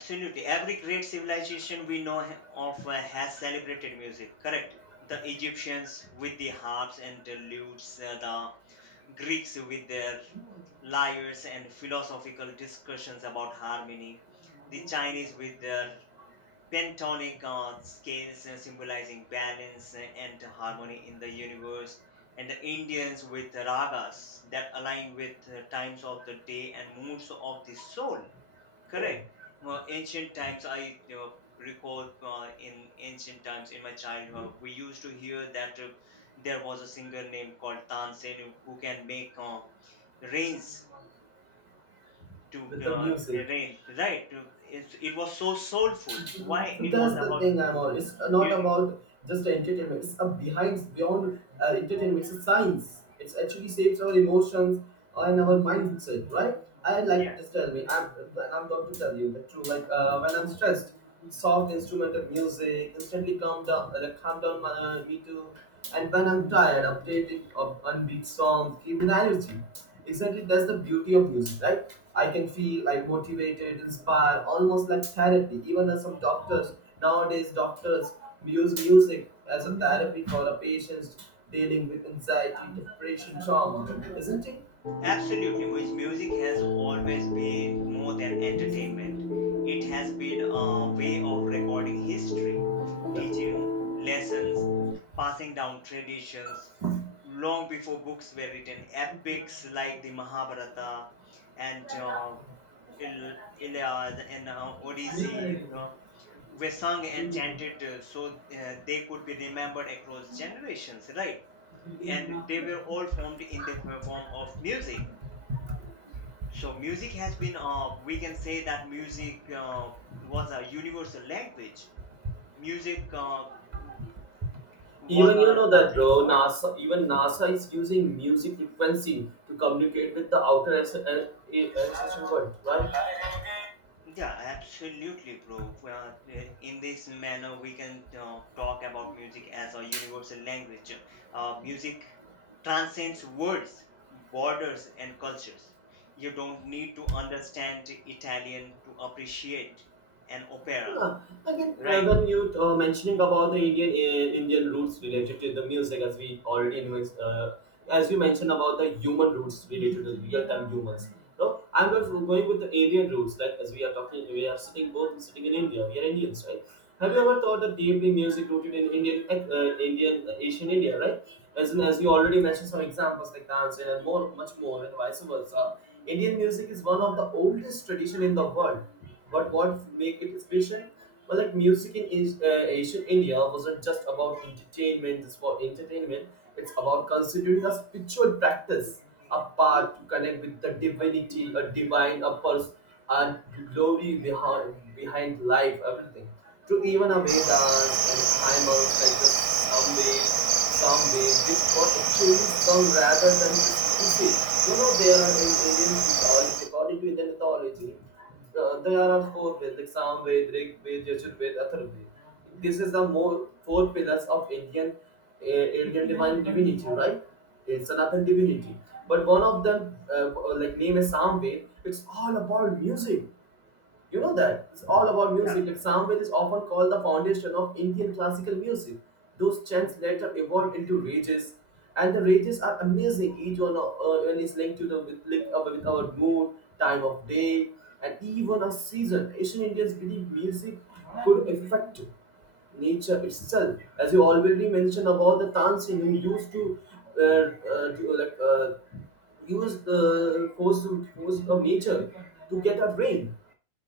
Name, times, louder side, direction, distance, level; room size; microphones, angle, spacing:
voice 1, 0.0-4.6 5.1-10.3 10.8-14.2 14.4-16.0 16.7-21.9 22.4-28.3 28.9-29.2 29.6-31.3 31.6-40.0 40.2-40.8 42.5-47.4 48.3-48.5 56.2-56.3 57.1-57.3 63.8-63.9 85.0-89.1 89.4-92.6 93.2-93.7 94.0-94.6 95.2-96.7 97.2-102.4 103.0-105.9 106.2-106.3 106.5-111.3 112.0-115.0 116.5-121.9 122.6-123.5 123.8-123.9 125.0-126.4 134.1-142.1 142.6-143.8 144.1-149.7 150.3-151.0 151.8-152.0 225.4-225.6 235.8-236.1 248.9-249.0, left 4 dB, 80° left, 1.9 m, -36 dB
voice 2, 42.7-43.4 46.4-46.5 46.8-48.9 49.3-52.8 53.3-54.8 55.1-56.5 56.8-57.3 57.5-58.1 58.4-60.8 61.4-65.5 65.9-69.6 70.1-71.8 72.1-76.7 77.0-78.1 78.4-81.1 81.5-84.6 93.1-93.3 96.5-97.1 101.8-102.3 103.0-103.1 103.4-103.5 105.0-105.7 107.3-107.4 110.3-110.5 111.9-112.6 113.5-113.8 115.5-115.6 125.1-133.7 139.9-140.1 150.9-151.1 151.5-157.5 157.9-161.1 161.4-166.6 167.0-171.2 171.6-175.7 176.1-178.8 179.3-180.8 181.3-186.2 186.6-188.9 189.3-192.7 193.1-194.7 195.0-196.1 196.7-199.3 199.7-200.3 200.8-204.4 204.6-207.9 208.5-211.9 212.6-213.4 213.7-214.9 215.4-217.2 217.7-218.7 219.1-223.2 224.1-224.6 224.9-228.9 229.4-231.5 232.0-236.5 236.8-237.7 238.0-240.8 241.1-242.0 242.8-246.7 247.2-248.7 249.5-252.2 252.5-253.3, right 3 dB, 40° right, 0.6 m, -26 dB
sound 1, 84.8-94.9, left 4 dB, 50° left, 0.6 m, -30 dB
Cricket, 197.3-206.7, right 10 dB, 70° right, 1.0 m, -24 dB
4.8 x 3.7 x 5.5 m
omnidirectional pair, 2.2 m